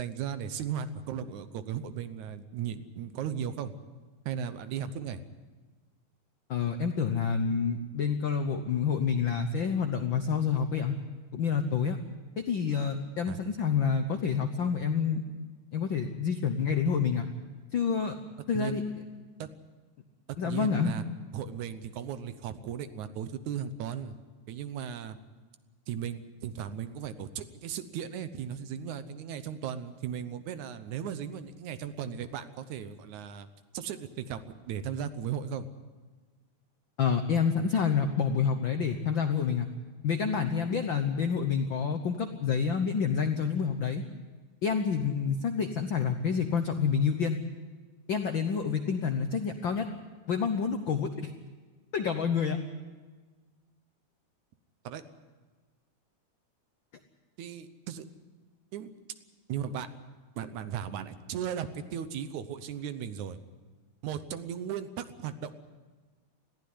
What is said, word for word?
dành ra để sinh hoạt của câu lạc bộ của cái hội mình là có được nhiều không, hay là bạn đi học suốt ngày? Ờ, em tưởng là bên câu lạc bộ hội mình là sẽ hoạt động vào sau giờ học ấy ạ, cũng như là tối ạ. Thế thì uh, em sẵn sàng là có thể học xong và em em có thể di chuyển ngay đến hội mình ạ. Chứ uh, thực ra thì tất, tất dạ, nhiên vâng ạ. Là hội mình thì có một lịch họp cố định vào tối thứ tư hàng tuần. Thế nhưng mà thì mình thỉnh thoảng mình cũng phải tổ chức những cái sự kiện ấy, thì nó sẽ dính vào những cái ngày trong tuần. Thì mình muốn biết là nếu mà dính vào những cái ngày trong tuần thì bạn có thể gọi là sắp xếp được lịch học để tham gia cùng với hội không? Ờ, em sẵn sàng là bỏ buổi học đấy để tham gia với hội mình ạ. Về căn bản thì em biết là bên hội mình có cung cấp giấy miễn điểm danh cho những buổi học đấy. Em thì xác định sẵn sàng là cái gì quan trọng thì mình ưu tiên. Em đã đến với hội với tinh thần là trách nhiệm cao nhất, với mong muốn được cổ vũ tất cả mọi người ạ. Thật đấy. Thì thật sự nhưng, nhưng mà bạn bạn bạn vào bạn lại chưa đọc cái tiêu chí của hội sinh viên mình rồi. Một trong những nguyên tắc hoạt động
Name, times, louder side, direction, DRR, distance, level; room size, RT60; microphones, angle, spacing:
voice 1, 0.0-3.7 4.3-5.2 13.3-13.4 18.5-18.8 19.4-19.5 20.4-21.0 21.3-24.2 24.5-25.2 25.9-33.5 33.7-35.7 54.8-55.0 57.4-58.1 58.7-58.9 59.5-59.9 60.4-63.4 64.0-65.5, right 8 dB, 75° right, 11 dB, 2.3 m, -36 dB
voice 2, 6.5-11.0 11.3-12.0 12.4-15.2 15.7-17.3 17.7-18.2 18.5-18.8 20.4-20.9 37.0-39.7 40.0-44.0 44.6-47.4 48.1-49.9 50.3-51.3 51.9-52.6, left 6 dB, 70° left, 7 dB, 1.1 m, -28 dB
20.5 x 15.0 x 9.6 m, 1.4 s
omnidirectional pair, 3.5 m